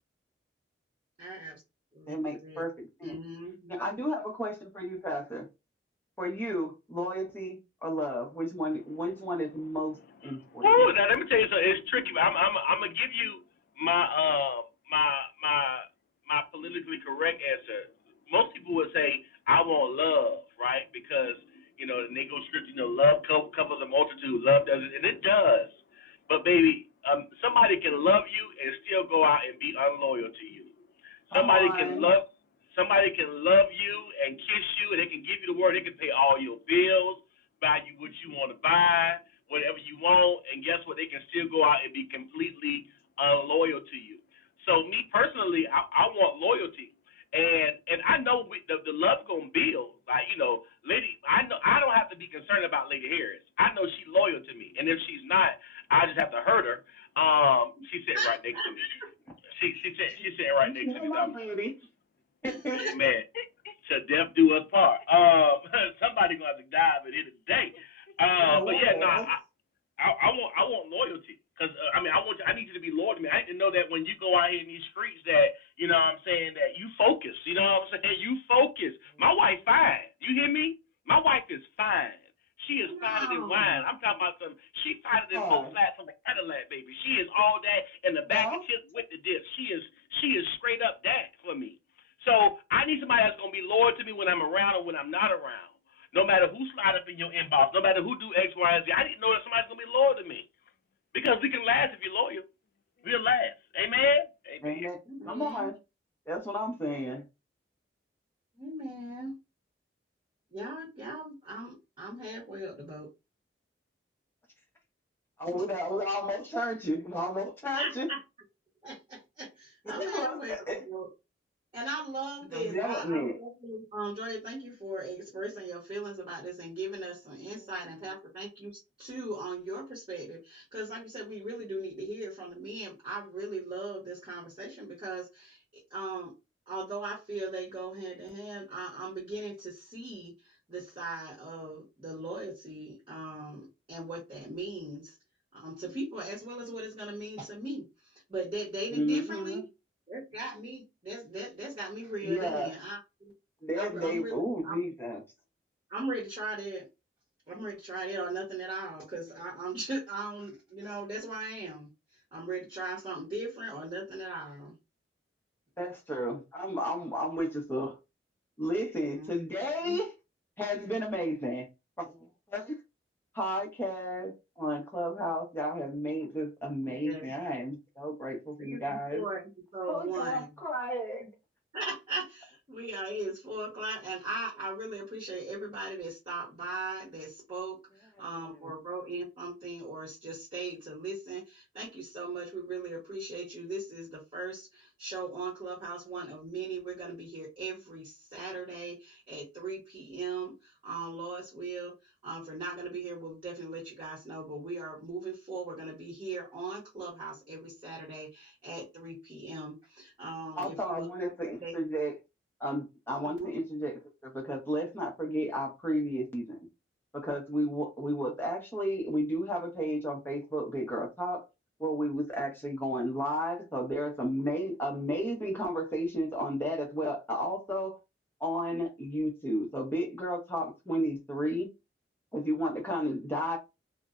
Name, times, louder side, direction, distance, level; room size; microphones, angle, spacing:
voice 1, 1.2-1.6 1.9-2.1 2.4-2.6 3.0-3.8 58.1-58.7 59.0-59.1 62.5-62.9 82.8-83.8 105.1-105.7 108.6-109.3 110.5-113.1 115.5-115.6 117.7-118.2 118.8-120.5 120.9-121.1 121.7-136.3 136.7-140.3 140.7-145.1 145.5-147.8 148.3-149.6 150.1-153.3 153.8-154.3 154.6-154.8 155.9-156.9 157.5-161.9 162.3-164.7 169.1-169.3 169.8-170.0 176.8-177.2 178.6-179.4 179.7-180.5 181.7-187.8 188.2-201.9 202.2-211.3 211.6-211.7 213.3-213.5, right 2 dB, 30° right, 0.9 m, -39 dB
voice 2, 2.1-3.2 3.7-5.5 6.2-10.0 10.2-10.7 31.3-32.1 60.1-60.2 60.6-61.7 62.4-62.8 68.4-69.3 85.3-85.7 88.3-88.6 104.6-105.0 105.3-105.7 106.3-107.2 115.4-118.1 119.8-120.8 122.5-123.4 127.5-127.7 148.9-149.6 152.2-152.7 153.6-155.2 165.8-168.0 168.6-170.1 170.6-171.7 172.0-172.8 173.3-179.2 179.9-181.2 188.2-188.3 188.6-188.7 210.6-212.1 212.6-216.6 217.1-221.4 221.8-228.0 228.4-231.7 232.3-233.6, equal, 15° left, 0.8 m, -33 dB
voice 3, 10.6-13.4 13.8-15.9 16.3-17.9 18.3-19.2 19.5-21.4 21.8-25.7 26.3-30.7 31.3-32.2 32.8-37.1 37.6-39.2 39.5-42.8 43.2-44.2 44.7-46.9 47.3-50.6 50.8-58.4 58.8-58.9 59.5-61.3 62.8-63.5 63.8-67.9 68.2-69.4 70.0-71.2 71.6-75.5 75.8-78.9 79.2-80.8 81.1-82.2 82.6-85.9 86.3-88.8 89.2-91.7 92.2-95.7 96.1-100.4 101.1-102.4 103.0-104.8, left 6 dB, 55° left, 0.3 m, -26 dB
2.5 x 2.0 x 2.3 m
head